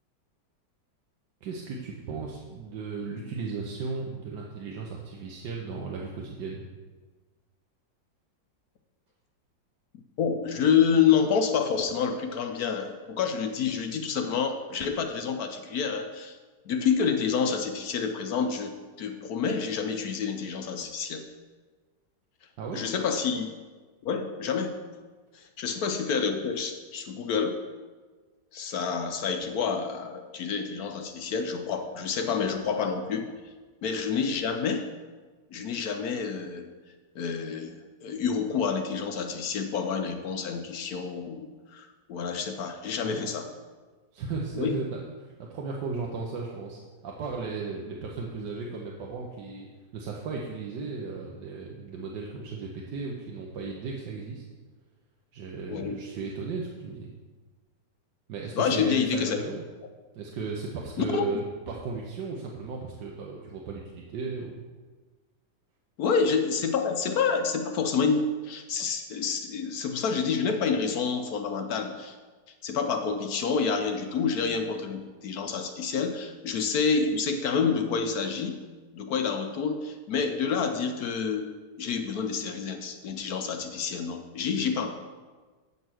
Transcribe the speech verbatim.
Qu'est-ce que tu penses de l'utilisation de l'intelligence artificielle dans la vie quotidienne? Bon, je n'en pense pas forcément le plus grand bien. Pourquoi je le dis? Je le dis tout simplement, je n'ai pas de raison particulière. hein. Depuis que l'intelligence artificielle est présente, je te promets, j'ai jamais utilisé l'intelligence artificielle. Ah ouais? Je ne sais pas si... Ouais, jamais. Je ne sais pas si faire des recherches sur Google, ça, ça équivaut à utiliser l'intelligence artificielle. Je crois, je ne sais pas, mais je ne crois pas non plus. Mais je n'ai jamais, je n'ai jamais euh, euh, eu recours à l'intelligence artificielle pour avoir une réponse à une question. Ou, ou voilà, je sais pas. J'ai jamais fait ça. C'est Oui. la, la première fois que j'entends ça, je pense. À part les, les personnes plus âgées comme mes parents qui ne savent pas utiliser euh, des, des modèles comme ChatGPT ou qui n'ont pas idée que ça existe. Je, je- je suis étonné de ce que tu me dis. Mais est-ce que Ouais, j'ai bien c'est idée que ça. est-ce que c'est parce que par conviction ou simplement parce que bah, tu vois pas l'utilité ou- Oui, je- c'est pas, c'est pas, c'est pas forcément. une- C'est c'est- c'est pour ça que je dis, je n'ai pas une raison fondamentale. C'est pas par conviction, il n'y a rien du tout. J'ai rien contre l'intelligence artificielle. Je sais, je sais quand même de quoi il s'agit, de quoi il en retourne. Mais de là à dire que j'ai eu besoin des services d'int- d'intelligence artificielle, non. J'y j'y pas.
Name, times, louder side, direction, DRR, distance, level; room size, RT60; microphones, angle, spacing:
voice 1, 1.4-6.7 22.6-22.8 43.0-43.4 44.1-49.7 49.9-54.4 55.3-57.1 58.3-59.6 60.1-64.7, right 4 dB, 70° right, -1 dB, 1.4 m, -35 dB
voice 2, 10.2-16.4 16.7-21.3 22.7-23.5 24.0-24.8 25.3-27.6 28.5-33.3 33.8-34.9 35.5-36.7 37.1-43.5 44.6-44.8 55.7-56.0 58.6-59.4 61.0-61.3 66.0-72.2 72.6-78.6 78.9-81.5 81.8-84.9, left 6 dB, 65° left, 6 dB, 1.0 m, -28 dB
8.4 x 5.5 x 6.1 m, 1.4 s
omnidirectional pair, 2.0 m